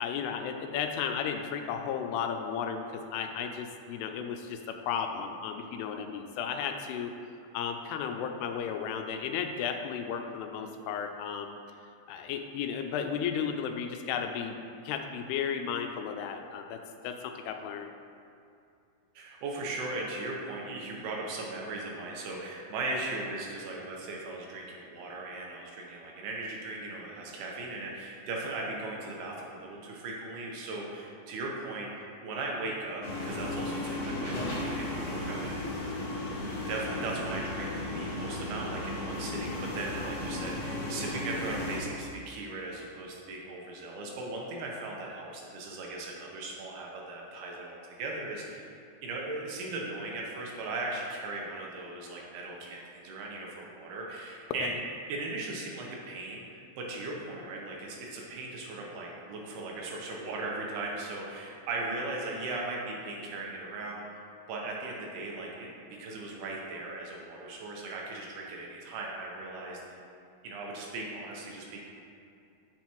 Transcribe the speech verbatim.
I you know, at at that time, I didn't drink a whole lot of water because I I just you know, it was just a problem, um, if you know what I mean. So I had to, um, kinda work my way around that, and that definitely worked for the most part, um, uh, it you know, but when you're doing delivery, you just gotta be you have to be very mindful of that. Uh, that's that's something I've learned. Oh, for sure. And to your point, you you brought up some memories of mine. So my issue is just like, let's say if I was drinking water and I was drinking like an energy drink, you know, that has caffeine in it, definitely I'd be going to the bathroom a little too frequently. So to your point, when I wake up, because that's also typically what I do before going, definitely that's when I drink the most amount, like in one sitting. But then, like you said, sipping at throughout the day seems to be key, right, as opposed to being overzealous. But one thing I found that helps, and this is, I guess, another small habit that ties it all together, is you know, it seemed annoying at first, but I actually carry one of those like metal canteens around, you know, for water. And it initially seemed like a pain, but to your point, right? Like it's it's a pain to sort of like look for like a source of water every time. So I realized that yeah, I might be a pain carrying it around, but at the end of the day, like it, because it was right there as a water source, like I could just drink it any time. I realized, you know, I was just being honestly just being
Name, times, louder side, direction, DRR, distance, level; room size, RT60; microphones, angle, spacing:
voice 1, 0.0-7.1 7.5-11.6 12.1-16.8 17.0-17.9 54.6-54.7, left 7 dB, 90° left, 5 dB, 2.6 m, -34 dB
voice 2, 19.2-35.9 36.5-48.7 49.0-54.7 55.1-64.2 64.5-70.0 70.4-71.8, right 2 dB, 85° right, -2 dB, 2.8 m, -38 dB
sound 1, 33.0-41.8, left 1 dB, 50° left, 2.2 m, -35 dB
7.3 x 6.7 x 3.0 m, 2.6 s
omnidirectional pair, 4.6 m